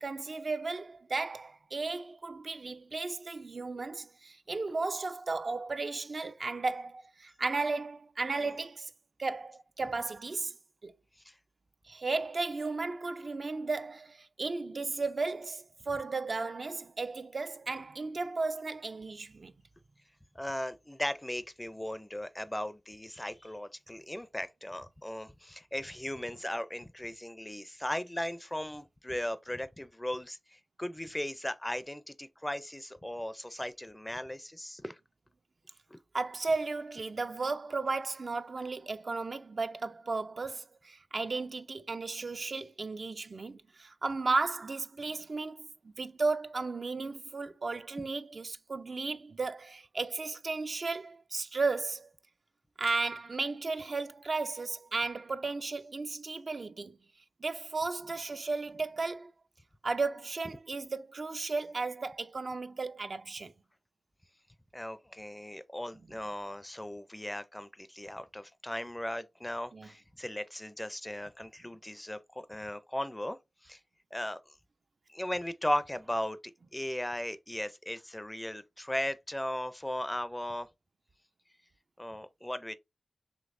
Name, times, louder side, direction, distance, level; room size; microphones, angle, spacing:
voice 1, 0.0-8.9 9.2-10.5 10.8-10.9 11.9-19.5 36.1-52.1 52.8-57.0 57.4-59.3 59.8-63.5 69.7-69.9, right 3 dB, 55° right, 0.4 m, -34 dB
voice 2, 20.3-35.0 35.9-36.0 64.7-73.4 73.6-73.8 74.1-74.4 75.1-76.4 76.7-80.7 82.0-82.7, left 1 dB, 15° left, 0.4 m, -37 dB
5.2 x 3.1 x 2.5 m
wide cardioid pair, 75°, 0 cm